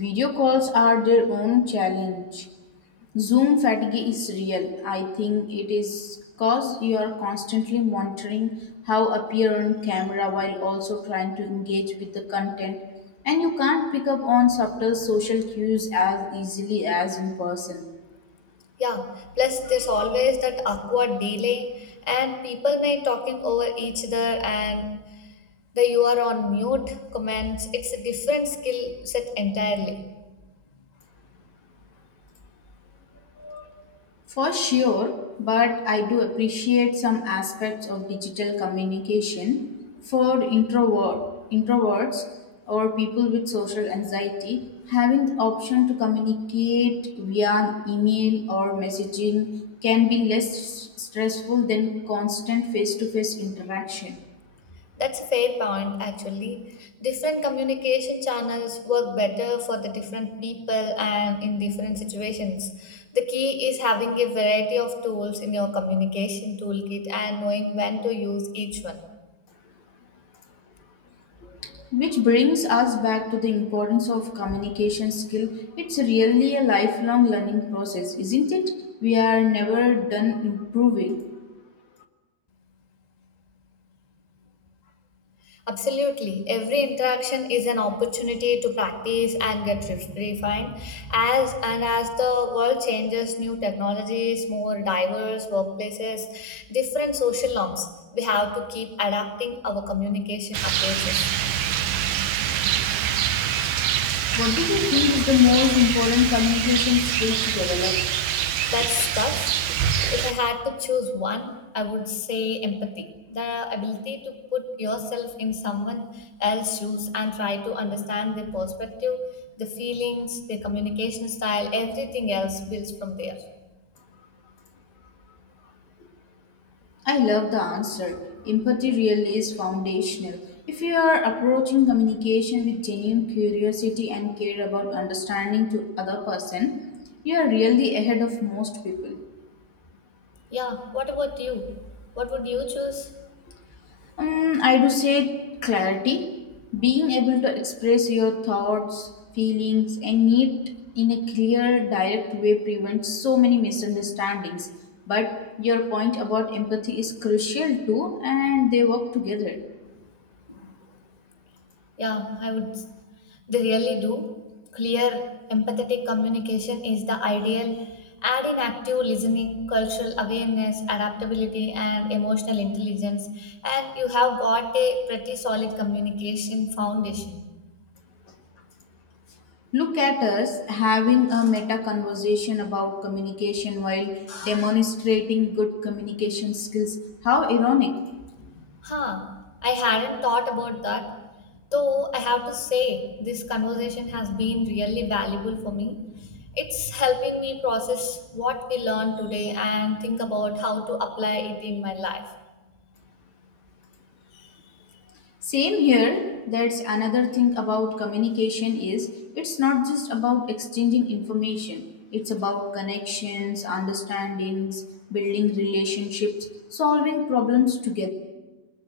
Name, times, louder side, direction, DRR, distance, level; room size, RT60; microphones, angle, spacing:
voice 1, 0.0-2.5 3.1-8.6 8.9-12.8 13.2-17.8 19.9-20.2 33.4-33.7 34.4-39.6 40.1-41.2 41.5-42.3 42.7-44.6 44.9-49.5 49.8-54.2 71.6-81.2 104.4-108.1 127.1-130.4 130.7-136.7 137.2-139.2 144.2-145.3 145.6-146.3 146.7-149.1 149.3-150.5 151.0-154.7 155.1-159.6 179.7-187.0 187.2-187.9 205.5-209.1 209.3-211.8 212.1-214.8 215.1-216.4 216.7-218.1, left 6 dB, 55° left, 6 dB, 2.9 m, -23 dB
voice 2, 18.8-24.8 25.2-25.3 25.7-29.9 55.0-69.0 85.5-97.9 98.1-101.3 108.4-109.6 110.1-119.2 119.6-123.3 132.9-133.0 140.5-141.6 142.2-143.1 160.5-160.7 162.0-162.7 163.5-164.2 164.7-165.2 165.5-177.4 188.5-189.2 189.6-191.0 191.7-202.2 204.4-204.5, left 4 dB, 15° left, 5 dB, 1.4 m, -26 dB
Rain, 100.5-110.3, right 10 dB, 75° right, 3.0 m, -25 dB
29.0 x 21.5 x 7.7 m, 1.2 s
omnidirectional pair, 4.5 m